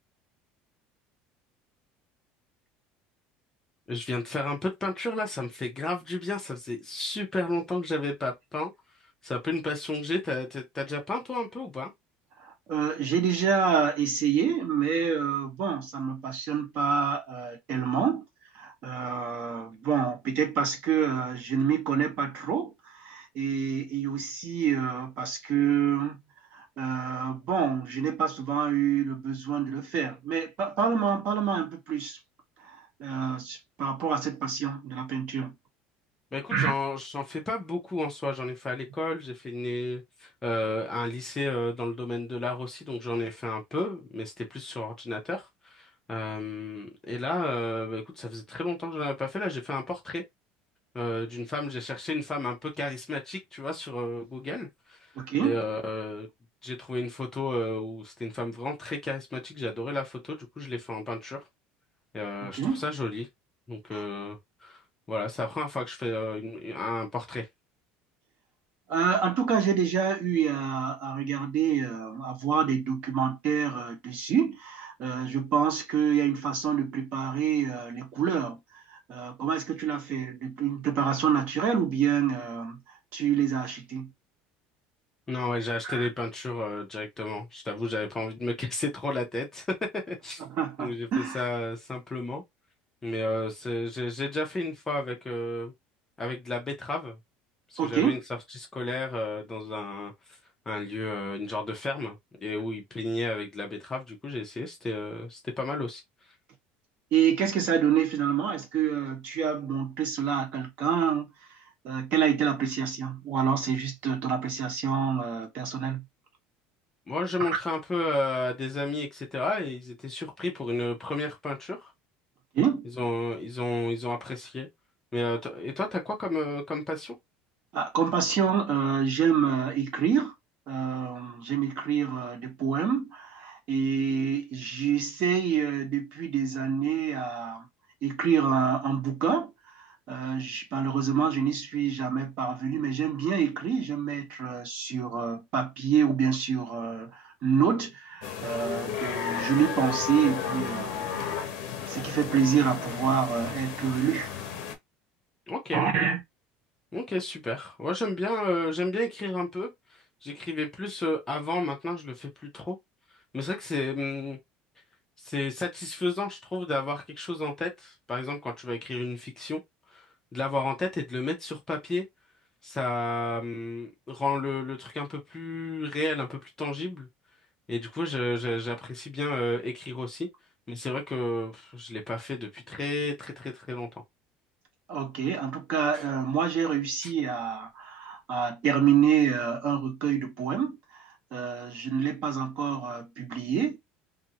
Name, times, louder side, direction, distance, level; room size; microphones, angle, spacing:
voice 1, 3.9-8.7 9.2-11.9 36.3-50.2 50.9-55.1 55.4-56.3 56.6-61.4 62.1-63.3 63.7-64.8 65.1-67.5 85.3-89.8 90.1-90.4 90.8-92.4 93.0-95.7 96.2-97.1 97.7-98.2 98.5-100.1 100.7-102.2 102.4-106.0 117.1-121.9 123.0-124.7 125.1-127.1 155.5-155.8 156.9-162.8 163.3-164.4 165.2-169.6 169.9-172.0 172.6-177.1 177.7-180.3 180.7-184.0 185.9-186.0 187.0-187.1, left 2 dB, 10° left, 0.6 m, -32 dB
voice 2, 12.4-18.2 18.5-26.2 26.5-32.2 32.6-35.5 36.5-36.7 55.2-55.6 62.6-62.8 63.9-64.0 68.9-82.8 83.1-84.1 85.8-86.1 90.5-91.4 97.8-98.2 107.1-111.2 111.8-116.0 117.4-117.6 122.5-122.8 127.7-130.3 130.7-137.7 138.0-151.5 151.8-154.3 155.7-156.2 184.9-191.0 191.3-193.8, right 7 dB, 40° right, 1.0 m, -27 dB
sound 1, 148.2-154.8, left 8 dB, 85° left, 0.8 m, -33 dB
2.6 x 2.6 x 2.8 m
cardioid pair, 180°, 4 cm